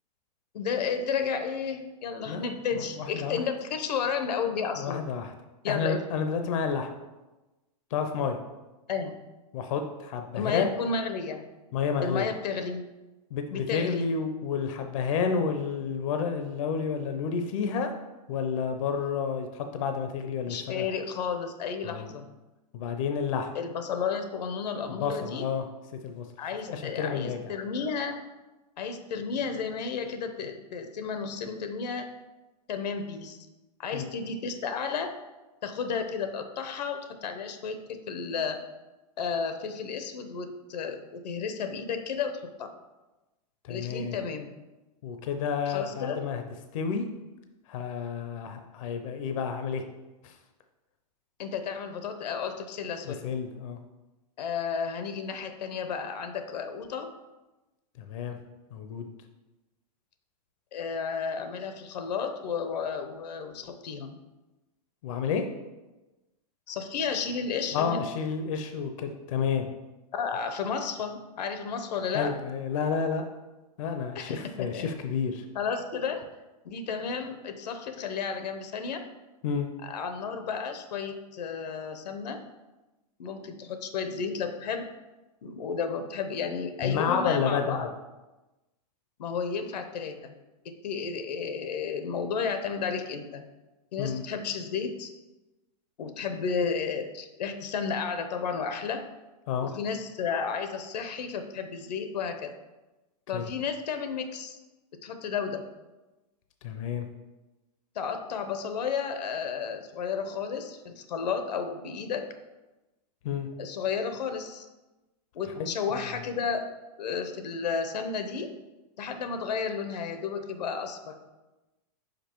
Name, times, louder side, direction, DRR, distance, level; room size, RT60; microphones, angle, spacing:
voice 1, 0.5-5.0 5.6-6.0 8.9-9.1 10.3-11.4 12.0-12.9 13.5-14.1 20.5-22.3 23.5-25.5 26.4-28.2 28.8-32.1 32.7-33.4 33.8-35.2 35.6-38.6 39.2-42.7 43.7-44.5 45.7-46.2 51.4-53.3 54.4-57.1 60.7-64.2 66.7-68.1 70.1-72.4 74.1-74.9 75.5-76.3 76.6-79.1 79.8-82.4 83.2-84.9 85.4-87.9 89.2-90.3 90.8-93.4 93.9-95.1 96.0-99.1 99.6-102.5 103.3-104.6 105.0-105.6 107.9-112.3 113.6-114.7 115.3-116.7 117.0-118.5 119.0-121.2, left 6 dB, 85° left, 8 dB, 0.8 m, -32 dB
voice 2, 4.8-5.3 5.7-6.9 7.9-8.4 9.5-10.7 11.7-12.3 13.3-17.9 18.3-20.9 21.8-22.1 22.7-23.5 25.0-25.6 26.0-26.2 26.7-27.5 33.9-34.1 43.7-44.1 45.0-46.4 46.7-47.1 47.7-49.8 50.2-50.3 53.1-53.8 58.0-58.4 58.7-59.1 65.0-65.5 67.7-69.7 72.1-73.3 73.8-75.4 79.4-79.7 86.8-87.8 94.0-94.2 99.5-99.7 103.3-103.5 106.6-107.0 113.2-113.5 115.6-115.7, left 6 dB, 55° left, 6 dB, 0.6 m, -30 dB
5.2 x 4.9 x 4.5 m, 1.1 s
supercardioid pair, 155°, 21 cm